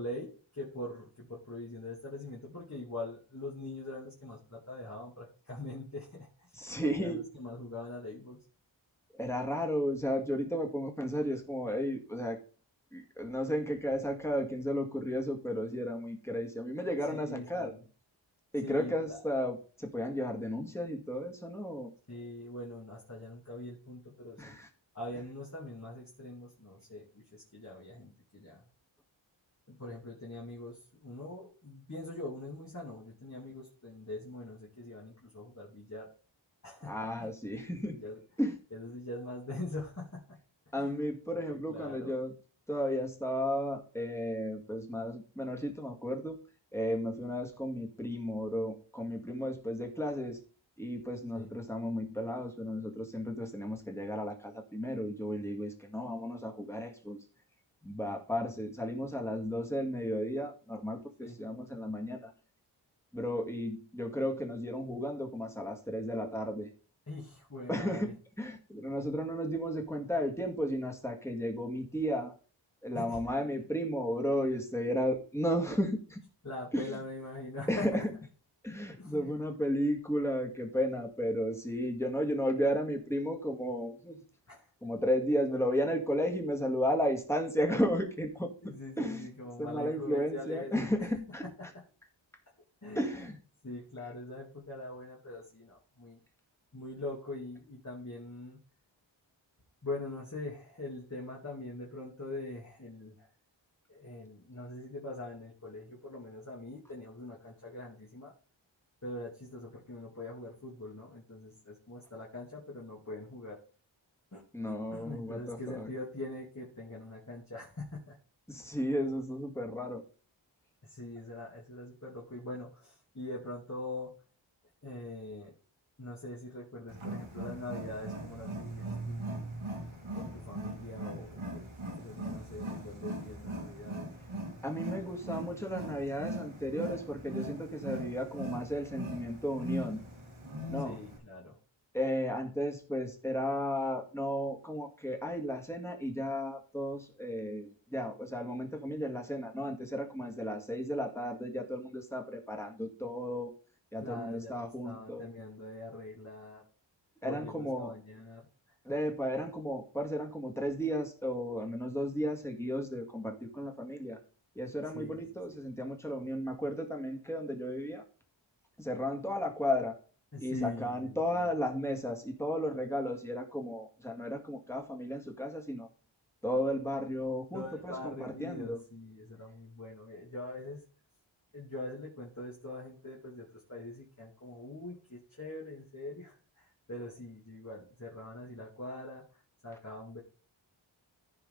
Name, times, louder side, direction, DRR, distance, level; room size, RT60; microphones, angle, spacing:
voice 1, 0.0-6.5 6.8-8.4 17.1-17.9 18.6-19.2 22.1-24.6 24.9-28.6 29.7-36.1 36.6-37.3 37.8-38.2 38.7-40.4 40.7-41.1 41.5-42.2 51.3-51.5 61.2-61.4 67.1-68.1 72.9-73.2 76.4-78.0 79.0-79.5 84.5-84.7 88.6-91.1 91.4-91.8 92.8-93.3 93.6-96.2 96.7-98.6 99.8-103.3 103.9-108.3 109.0-113.6 114.3-118.2 120.8-124.1 124.8-125.6 126.0-129.3 130.1-131.7 132.0-134.1 140.8-141.6 154.0-156.6 157.2-158.7 164.9-165.2 165.5-165.6 170.3-171.5 177.5-180.8 181.5-190.2, left 2 dB, 35° left, -4 dB, 2.3 m, -43 dB
voice 2, 6.5-7.2 9.2-12.4 12.9-17.7 18.5-21.9 24.4-24.7 36.8-38.0 38.4-38.6 40.7-42.3 42.7-46.4 46.7-50.4 50.8-57.2 57.8-62.3 63.1-66.7 67.7-72.3 72.8-76.2 76.7-76.8 77.7-78.0 78.6-84.2 84.8-89.3 89.6-91.4 93.0-93.4 114.5-115.9 118.5-120.0 134.6-140.0 140.7-141.0 141.9-153.5 153.9-155.2 157.2-157.9 158.9-164.2 164.6-168.0 168.8-170.0 170.4-175.9 176.4-177.9 178.2-178.8, equal, 5° left, 2 dB, 2.1 m, -34 dB
Wild animals, 126.9-141.2, right 1 dB, 90° right, 3.0 m, -40 dB
15.0 x 4.9 x 3.8 m, 0.39 s
wide cardioid pair, 70°, 48 cm